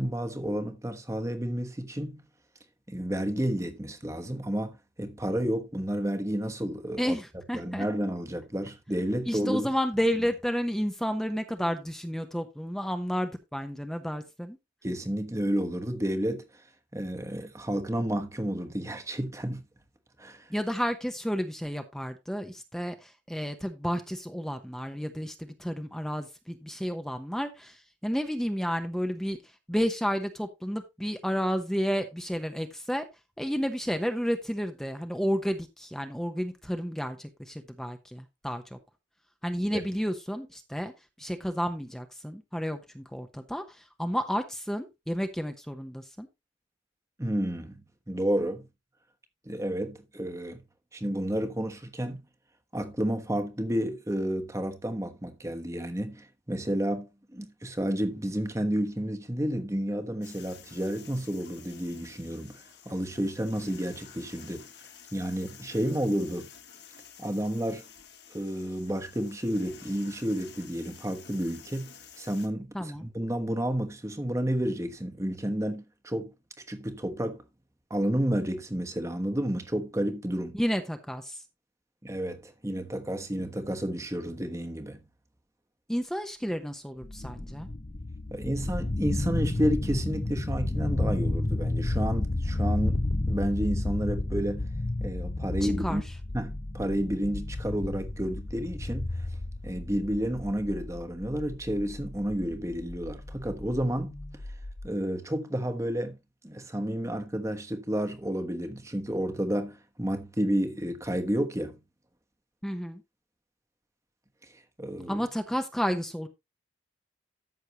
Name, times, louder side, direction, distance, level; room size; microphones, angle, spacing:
voice 1, 0.0-2.2 2.9-7.2 7.5-9.7 14.8-16.4 16.9-19.6 20.2-20.5 39.7-39.8 47.2-47.8 48.1-48.6 49.5-50.6 50.9-52.2 52.7-64.6 65.1-66.5 67.2-67.9 68.3-71.9 72.2-76.3 76.7-77.4 77.9-80.5 82.0-85.0 88.3-94.7 95.0-96.0 96.3-99.2 99.6-104.2 104.8-106.2 106.4-111.8 114.8-115.2, equal, 15° right, 1.2 m, -31 dB
voice 2, 7.0-7.9 9.3-14.6 20.5-29.4 29.7-33.1 33.4-38.8 39.4-40.9 41.2-46.3 72.7-73.1 80.5-81.4 85.9-87.7 95.6-96.0 112.6-113.0 115.1-116.3, equal, ahead, 0.9 m, -31 dB
sound 1, 60.2-72.5, left 7 dB, 55° left, 1.9 m, -51 dB
sound 2, 87.0-104.9, left 2 dB, 30° left, 0.7 m, -32 dB
13.5 x 6.4 x 3.0 m
head